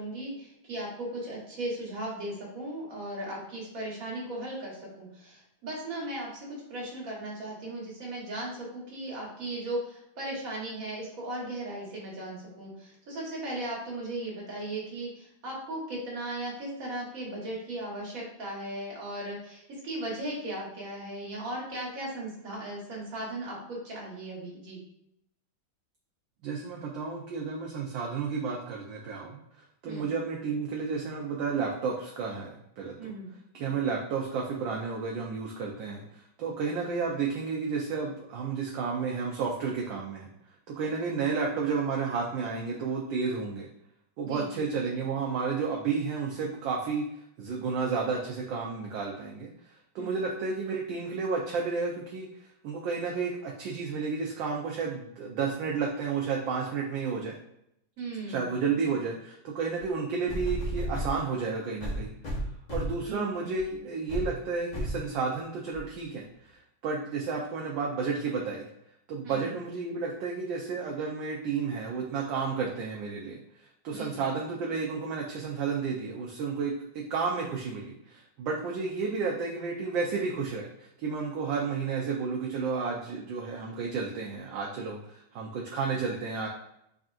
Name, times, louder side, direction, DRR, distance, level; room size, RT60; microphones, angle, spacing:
voice 1, 0.0-24.8 29.8-30.1 33.0-33.3 44.2-44.7 50.0-50.2 58.0-58.5 63.0-63.4 69.2-69.5 73.9-74.2, right 1 dB, 45° right, -5 dB, 1.6 m, -37 dB
voice 2, 26.4-29.4 29.8-33.1 33.5-40.3 40.7-43.7 44.2-47.0 47.4-49.5 49.9-57.4 58.3-62.1 62.7-68.7 69.1-86.5, right 5 dB, 75° right, -1 dB, 1.2 m, -32 dB
sound 1, 59.8-59.9 60.3-61.2 61.8-63.1 63.6-63.7 64.1-64.3 64.7-65.0 65.7-65.8, equal, 65° left, 0.4 m, -32 dB
3.7 x 3.5 x 2.4 m, 0.79 s
omnidirectional pair, 2.3 m